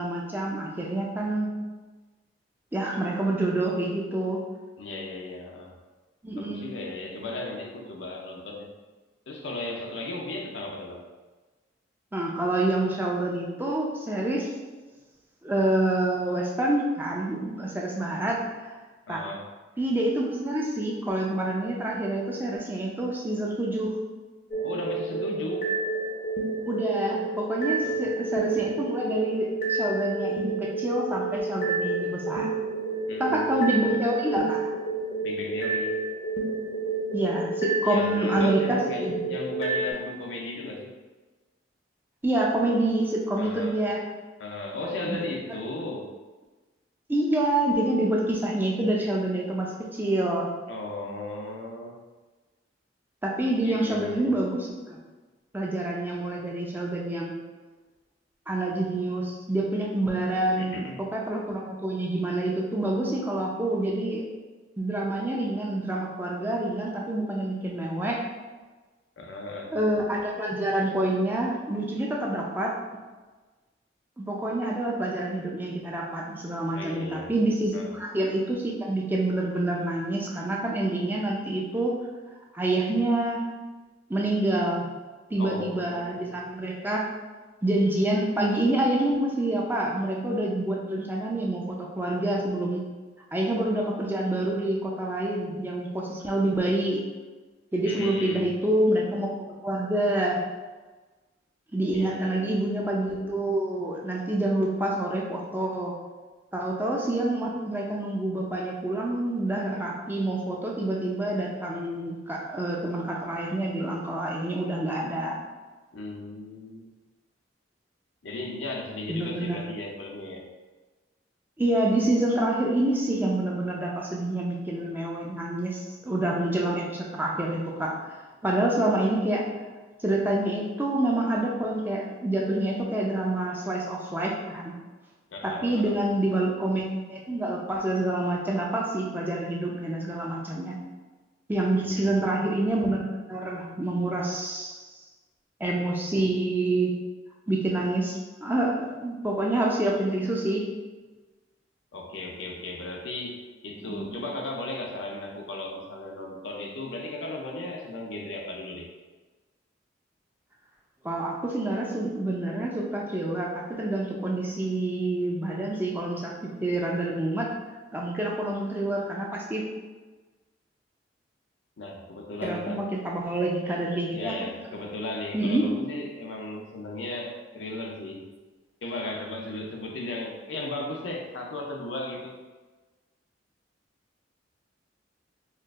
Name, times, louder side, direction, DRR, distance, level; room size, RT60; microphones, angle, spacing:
voice 1, 0.0-1.5 2.7-4.4 6.2-6.7 12.1-14.5 15.4-18.4 19.1-19.2 19.8-24.0 26.7-32.5 33.2-34.6 37.1-39.3 42.2-44.0 45.1-45.2 47.1-50.5 53.2-55.0 55.5-57.3 58.5-60.9 61.1-64.2 64.8-68.2 69.7-72.7 74.2-81.9 82.5-83.4 84.1-84.9 85.3-87.0 87.6-92.8 93.3-97.0 97.7-100.4 101.7-105.9 106.5-115.4 119.1-119.7 121.6-127.9 128.4-129.5 130.0-134.7 135.4-140.7 141.5-144.9 145.6-146.9 147.5-150.7 153.9-154.1 161.0-167.5 167.9-169.7 172.4-174.5 175.3-175.7, right 1 dB, 10° right, -2 dB, 0.4 m, -27 dB
voice 2, 4.8-5.8 6.3-8.7 9.3-11.0 19.1-19.5 24.6-25.7 27.8-28.0 33.1-33.8 35.2-36.0 37.8-40.9 43.4-43.8 44.4-46.1 50.7-52.0 53.6-54.3 60.6-61.0 69.2-69.8 76.7-77.3 77.7-77.9 85.4-86.3 97.8-98.5 101.9-102.5 115.9-116.9 118.2-120.5 135.3-136.0 141.8-142.2 151.9-158.9 171.8-172.8 174.1-178.3 178.8-182.4, left 2 dB, 80° left, 1 dB, 0.5 m, -36 dB
sound 1, 24.5-39.9, right 3 dB, 40° left, 0.6 m, -29 dB
4.4 x 2.4 x 2.4 m, 1.3 s
head